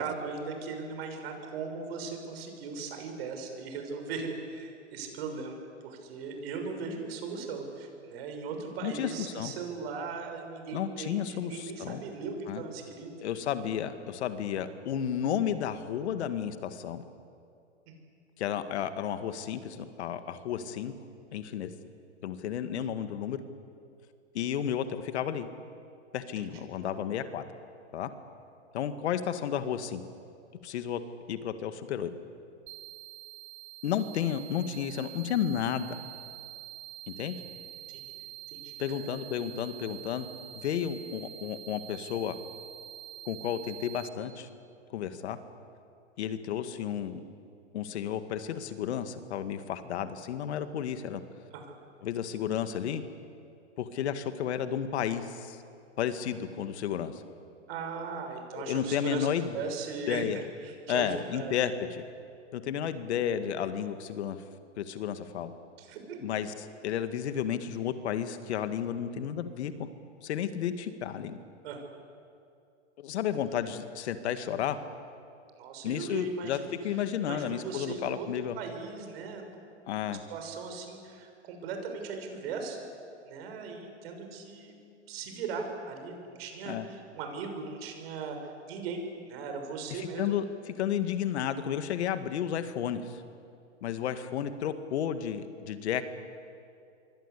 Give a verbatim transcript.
ainda querendo imaginar como você conseguiu sair dessa e resolver esse problema, porque eu não vejo solução, né? Em outro Não tinha país, o solução. celular, ninguém Não tinha nem, ninguém nem solução, sabe ler o que né. estava escrito. Eu sabia eu sabia o nome da rua da minha estação, que era era era uma rua simples, a a rua Sim, em chinês. Eu não sei nem nem o nome do número, e o meu hotel ficava ali, pertinho, eu Entendi. andava meia quadra, tá. Então, qual a estação da rua Sim? Eu preciso ir para o hotel Super oito. Não tenha não tinha isso, não tinha nada, entende? Entendi, entendi. Perguntando, perguntando, perguntando, veio um um uma pessoa com o qual eu tentei bastante conversar, e ele trouxe um um senhor, parecia da segurança, estava meio fardado assim, mas não era polícia, era Ah, talvez da segurança ali, porque ele achou que eu era de um país parecido com o do segurança. ah, então Eu achou não que o tenho a segurança menor pudesse ideia. te É, ajudar. intérprete. Eu não tenho a menor ideia de a língua que segurança que o segurança fala. Mas ele era visivelmente de um outro país que a língua não tem nada a ver com, não sei nem identificar a língua. Hã. Sabe a vontade de sentar e chorar? Nossa, eu Nisso eu eu já imagino fico imaginando, a minha imagino esposa você não em fala outro comigo. país, né, numa Ah, situação, assim, completamente adversa, né, e tendo que se virar ali, não é. tinha um amigo, não tinha ninguém, né, era E você mesmo. ficando ficando indignado comigo, eu cheguei a abrir os iPhones, mas o iPhone trocou de de jack.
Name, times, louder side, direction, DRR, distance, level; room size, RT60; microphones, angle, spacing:
voice 1, 0.0-13.1 26.4-26.5 37.9-39.1 51.5-51.8 57.7-61.5 65.8-66.2 71.6-71.8 75.6-76.7 77.2-78.3 78.5-79.7 80.1-82.8 83.2-84.7 85.1-88.4 88.7-90.4, right 4 dB, 55° right, 4 dB, 6.4 m, -38 dB
voice 2, 8.8-9.5 10.7-12.0 12.5-12.6 13.2-17.0 18.4-20.9 21.3-21.7 22.2-23.4 24.3-25.5 26.1-27.4 27.9-28.1 28.7-30.0 30.6-31.0 31.3-32.1 33.8-36.0 37.1-37.4 38.8-40.3 40.6-42.3 43.3-44.5 44.9-45.4 46.2-47.2 47.7-51.2 52.0-53.0 53.8-55.6 56.0-57.2 58.5-59.6 60.1-60.4 60.9-62.0 62.5-64.4 64.8-65.5 66.2-66.5 66.8-69.9 70.2-71.4 73.0-74.8 75.8-76.6 76.8-78.6 79.9-80.2 86.7-86.9 89.9-93.2 93.8-96.1, left 9 dB, 65° left, 10 dB, 2.0 m, -32 dB
sound 1, 32.7-44.1, right 14 dB, 35° right, 2.1 m, -46 dB
27.0 x 23.5 x 8.4 m, 2.5 s
hypercardioid pair, 130°, 36 cm